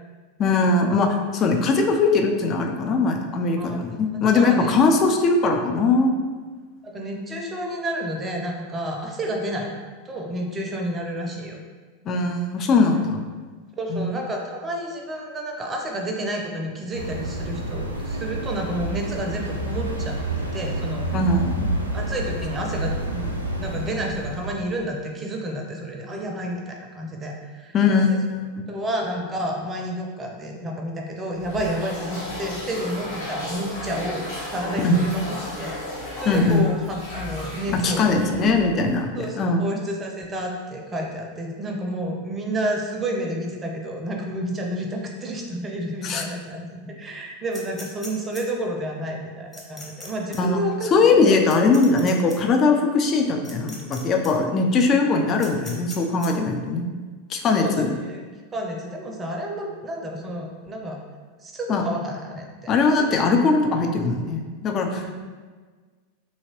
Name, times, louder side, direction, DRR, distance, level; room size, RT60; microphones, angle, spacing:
voice 1, 0.4-6.1 12.1-13.2 13.9-14.1 21.1-21.8 27.7-28.6 34.8-35.0 36.3-36.7 37.7-39.6 46.0-46.2 50.4-56.9 57.3-57.9 61.7-61.8 62.7-65.0, left 3 dB, 35° left, 3 dB, 0.4 m, -20 dB
voice 2, 4.2-4.7 6.8-9.8 10.0-11.6 13.8-21.2 21.9-23.3 23.6-27.7 28.1-28.2 28.7-35.2 35.6-38.3 39.1-51.0 57.5-58.2 58.5-61.0 61.4-62.7 63.0-63.2 65.0-65.1, right 1 dB, 20° right, 1 dB, 0.6 m, -30 dB
sound 1, 16.9-24.7, right 1 dB, 90° right, 0.4 m, -29 dB
sound 2, 31.4-39.0, left 1 dB, 65° left, 1.2 m, -35 dB
sound 3, 47.5-48.4 49.5-50.1 50.3-50.4 51.5-52.4 53.4-54.0 54.2-54.3 55.4-56.3, left 2 dB, 15° left, 0.8 m, -39 dB
2.8 x 2.8 x 3.0 m, 1.4 s
figure-of-eight pair, 90°, 0 cm